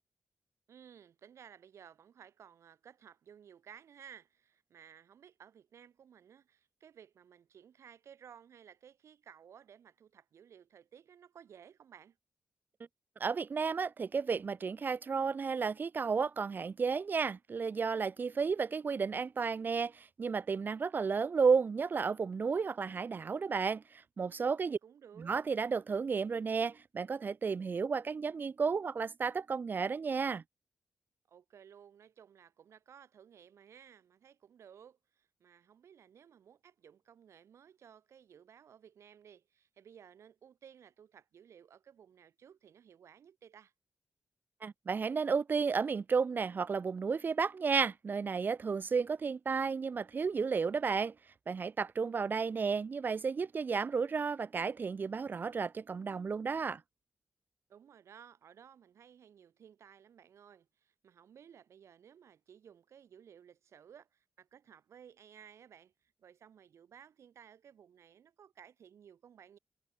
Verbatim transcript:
Ừm, tính ra là bây giờ vẫn phải còn, ờ, kết hợp vô nhiều cái nữa ha. Mà hổng biết ở Việt Nam của mình á, cái việc mà mình triển khai cái drone hay là cái khí cầu á, để mà thu thập dữ liệu thời tiết á, nó có dễ không bạn? Ừm, ở Việt Nam á, thì cái việc mà triển khai drone hay là khí cầu á, còn hạn chế nha, là do là chi phí và cái quy định an toàn nè, nhưng mà tiềm năng rất là lớn luôn, nhất là ở vùng núi hoặc là hải đảo đó bạn. Một số cái dự Cũng được. nhỏ thì đã được thử nghiệm rồi nè, bạn có thể tìm hiểu qua các nhóm nghiên cứu hoặc là startup công nghệ đó nha. OK luôn, nói chung là cũng đã có thử nghiệm rồi ha, mà thấy cũng được. Mà không biết là nếu mà muốn áp dụng công nghệ mới cho cái dự báo ở Việt Nam đi, thì bây giờ nên ưu tiên là thu thập dữ liệu ở cái vùng nào trước thì nó hiệu quả nhất đây ta? À, bạn hãy nên ưu tiên ở miền Trung nè hoặc là vùng núi phía Bắc nha. Nơi này á, thường xuyên có thiên tai nhưng mà thiếu dữ liệu đó bạn. Bạn hãy tập trung vào đây nè, như vậy sẽ giúp cho giảm rủi ro và cải thiện dự báo rõ rệt cho cộng đồng luôn đó. Đúng rồi đó, ở đó mình thấy hay nhiều thiên tai lắm bạn ơi. Mà không biết là bây giờ nếu mà chỉ dùng cái dữ liệu lịch sử á, mà kết hợp với A I á bạn, rồi xong rồi dự báo thiên tai ở cái vùng này á, nó có cải thiện nhiều không bạn nhỉ?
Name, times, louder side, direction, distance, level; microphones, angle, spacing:
voice 1, 0.7-12.2 24.6-25.3 31.3-43.7 57.7-65.9 66.2-69.6, right 8 dB, 80° right, 5.1 m, -57 dB
voice 2, 13.2-24.8 25.2-30.4 44.6-51.1 51.5-56.8, right 5 dB, 45° right, 0.6 m, -32 dB
wide cardioid pair, 115°, 5 cm